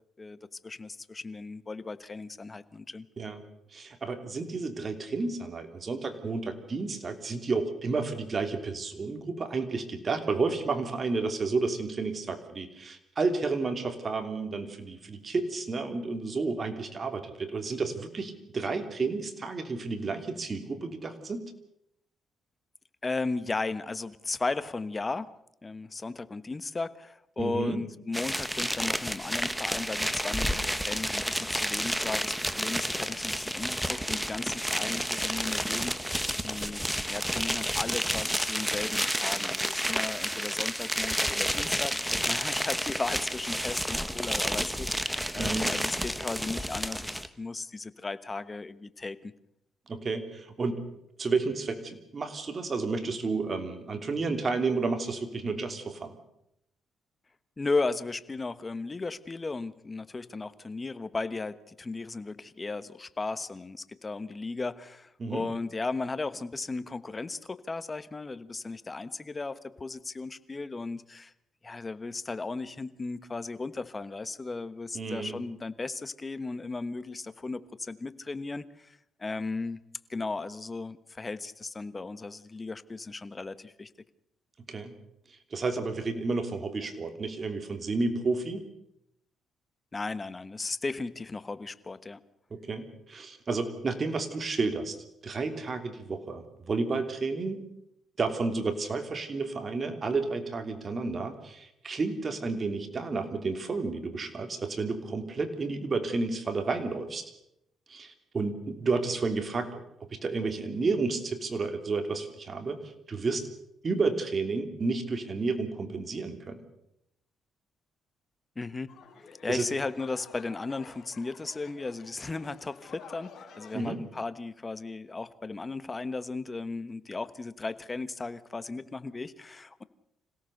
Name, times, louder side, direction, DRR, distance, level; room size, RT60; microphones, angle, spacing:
voice 1, 0.2-3.1 23.0-25.3 25.6-49.3 57.6-71.3 71.6-79.8 80.1-83.9 89.9-92.2 118.5-118.9 119.2-129.8, left 3 dB, 25° left, 14 dB, 1.2 m, -36 dB
voice 2, 3.7-21.5 27.4-27.8 45.4-45.7 49.9-50.8 51.2-56.1 65.2-65.5 74.9-75.4 84.7-84.9 85.3-88.6 92.5-95.0 95.2-97.6 98.2-107.3 107.9-113.5 113.8-116.6 119.5-119.7 123.7-124.0, right 4 dB, 40° right, 7 dB, 3.2 m, -31 dB
sound 1, 28.1-47.3, equal, ahead, 1.3 m, -30 dB
sound 2, 118.9-123.9, left 6 dB, 70° left, 4.7 m, -51 dB
26.0 x 17.0 x 6.7 m, 0.80 s
cardioid pair, 90°, 0 cm